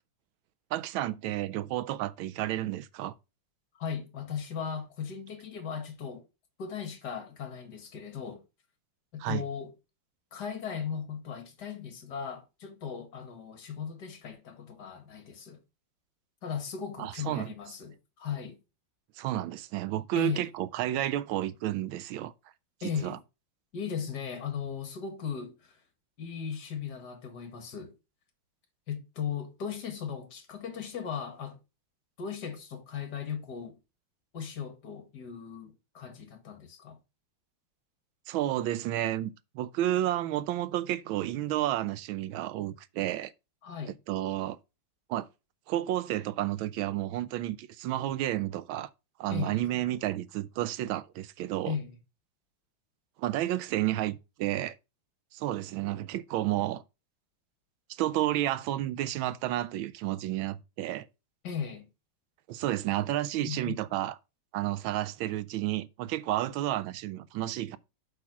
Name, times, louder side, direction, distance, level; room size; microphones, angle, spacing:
voice 1, 0.7-3.1 9.2-9.4 17.0-17.5 19.2-22.3 23.0-23.2 38.3-43.3 43.8-44.6 45.1-45.3 45.7-48.9 49.2-51.8 53.2-54.8 55.3-56.8 57.9-61.1 62.5-64.2 64.5-67.8, right 13 dB, 80° right, 1.3 m, -31 dB
voice 2, 3.8-6.2 6.6-8.4 9.1-9.7 10.3-15.6 16.4-18.6 20.1-20.5 22.8-23.2 23.7-25.8 26.2-27.9 28.9-31.6 32.2-33.8 34.3-37.0 43.6-44.0 49.3-49.7 51.7-52.0 61.4-61.9 63.4-63.8, left 7 dB, 55° left, 1.8 m, -37 dB
7.7 x 3.6 x 5.9 m
omnidirectional pair, 2.2 m